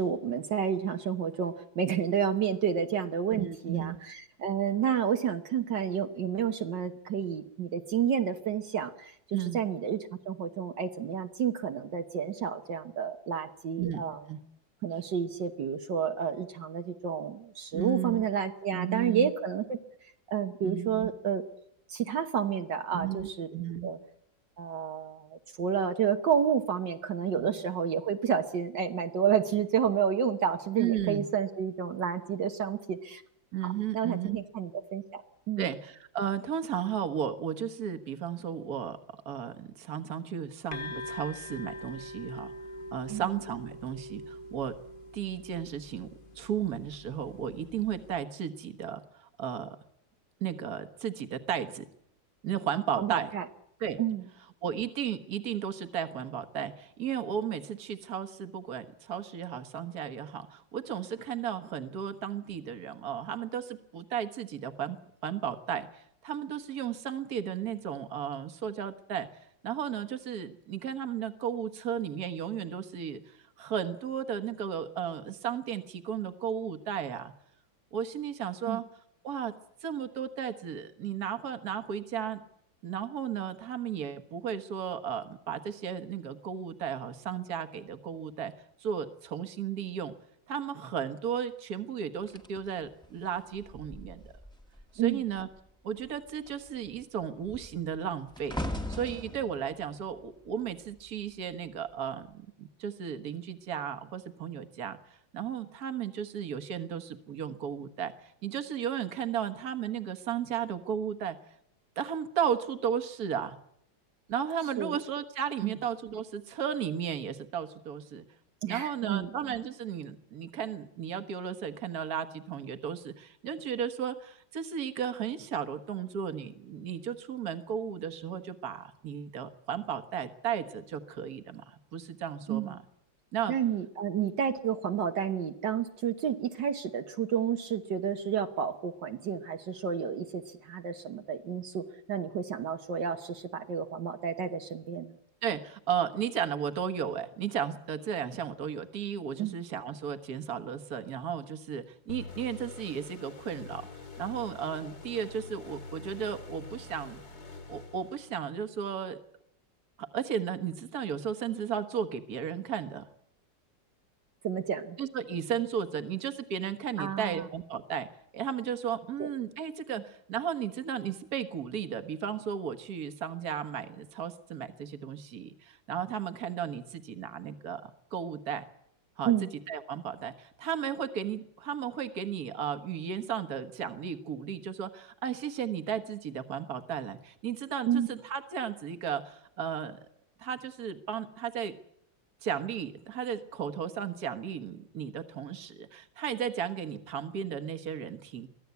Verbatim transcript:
我们在日常生活中每个人都要面对的这样的问嗯题呀。嗯。呃，那我想看看有有没有什么可以你的经验的分享，就是在嗯。你的日常生活中，哎，怎么样尽可能地减少这样的垃圾？呃，嗯嗯。可能是一些比如说，呃，日常的这种食物方面嗯，的垃圾呀，当然也有嗯。可能是，呃，比如说，嗯。呃，其他方面的啊，就嗯哼，是嗯哼。呃，呃，除了这个购物方面，可能有的时候也会不小心，哎，买多了，其实最后没有用到，是不是也可以嗯。算是一种垃圾的商品？好，嗯哼，那我想听听嗯哼。看你的分享，嗯。对，呃，通常哈，我我就是比方说我，呃，常常去上那个超市买东西哈，呃，商嗯。场买东西，我第一件事情出门的时候，我一定会带自己的，呃，那个自己的袋子，那环保袋，环保袋，对，嗯。我一定一定都是带环保袋。因为我每次去超市，不管超市也好，商家也好，我总是看到很多当地的人哦，他们都是不带自己的环环保袋，他们都是用商店的那种，呃，塑胶袋。然后呢，就是你看他们的购物车里面永远都是很多的那个，呃，商店提供的购物袋啊。我心里想嗯。说：“哇，这么多袋子，你拿回拿回家，然后呢，他们也不会说，呃，把这些那个购物袋哈，商家给的购物袋做重新利用，他们很多全部也都是丢在垃圾桶里面的。”所以嗯。呢，我觉得这就是一种无形的浪费。所以对我来讲说，我我每次去一些那个，呃，就是邻居家或是朋友家，然后他们就是有些人都是不用购物袋，你就是永远看到他们那个商家的购物袋，他们到处都是啊。然后他们如果是，说家里面嗯。到处都是，车里面也是到处都是。然后呢，当嗯。然就是你你看你要丢垃圾，看到垃圾桶也都是，你就觉得说这是一个很小的动作，你你就出门购物的时候，就把你的环保袋带着就可以了嘛，不是这样说嗯，吗？那那你呃，你带这个环保袋，你当就是最一开始的初衷是觉得是要保护环境，还是说有一些其他的什么的因素，让你会想到说要时时把这个环保袋带在身边呢？对，呃，你讲的我都有哎，你讲的这两项我都有。第一，我就是嗯。想要说减少垃圾，然后就是因因为这是也是一个困扰。然后，呃，第二就是我我觉得我不想我我不想就说而且呢，你知道有时候甚至是要做给别人看的。怎么讲？就是说以身作则，你就是别人看你带啊。环保袋，诶，他们就说：对。“嗯，哎，这个”然后你知道你是被鼓励的，比方说我去商家买超市买这些东西，然后他们看到你自己拿那个购物袋，好，自己嗯。带环保袋，他们会给你他们会给你，呃，语言上的奖励、鼓励，就说：“啊，谢谢你带自己的环保袋来。”你知道就嗯。是他这样子一个呃，他就是帮他在奖励他在口头上奖励你的同时，他也在讲给你旁边的那些人听。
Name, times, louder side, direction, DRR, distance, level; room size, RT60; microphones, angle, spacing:
voice 1, 0.0-14.2 14.8-19.8 20.3-21.4 21.9-23.5 23.8-24.0 24.6-33.2 33.6-35.7 43.1-43.3 53.0-53.5 54.0-54.2 78.7-78.8 95.0-95.2 114.8-114.9 115.6-115.7 118.6-119.3 132.5-132.7 133.5-145.2 149.4-149.5 164.4-165.0 167.0-167.4 169.2-169.3 179.3-179.5 187.9-188.1, right 8 dB, 70° right, 5 dB, 1.8 m, -30 dB
voice 2, 3.3-4.0 9.3-9.6 13.8-14.0 14.3-14.4 17.7-18.2 18.7-19.3 20.6-21.1 22.9-24.0 27.3-27.5 30.8-31.2 33.5-34.4 35.6-39.0 39.3-42.5 42.9-44.7 45.1-46.1 46.4-49.7 50.4-51.8 52.4-53.3 53.8-54.0 54.6-69.3 69.6-77.3 77.9-78.8 79.2-79.5 79.8-82.4 82.8-88.5 88.8-90.1 90.5-94.3 94.9-95.5 95.8-105.0 105.3-111.4 112.0-113.6 114.3-118.3 118.6-132.8 133.3-133.5 145.4-153.8 154.2-157.2 157.7-159.2 160.0-163.1 165.0-168.1 168.3-178.6 179.2-190.0 190.4-191.7 192.4-198.5, right 8 dB, 55° right, 8 dB, 1.8 m, -34 dB
sound 1, 40.7-48.2, left 1 dB, 35° left, 1.0 m, -44 dB
sound 2, 92.3-95.0 95.3-95.7 96.0-101.3 102.1-102.3, left 1 dB, 5° left, 1.2 m, -41 dB
sound 3, 152.1-158.6, left 3 dB, 70° left, 3.9 m, -45 dB
24.0 x 16.0 x 8.3 m, 0.74 s
omnidirectional pair, 2.0 m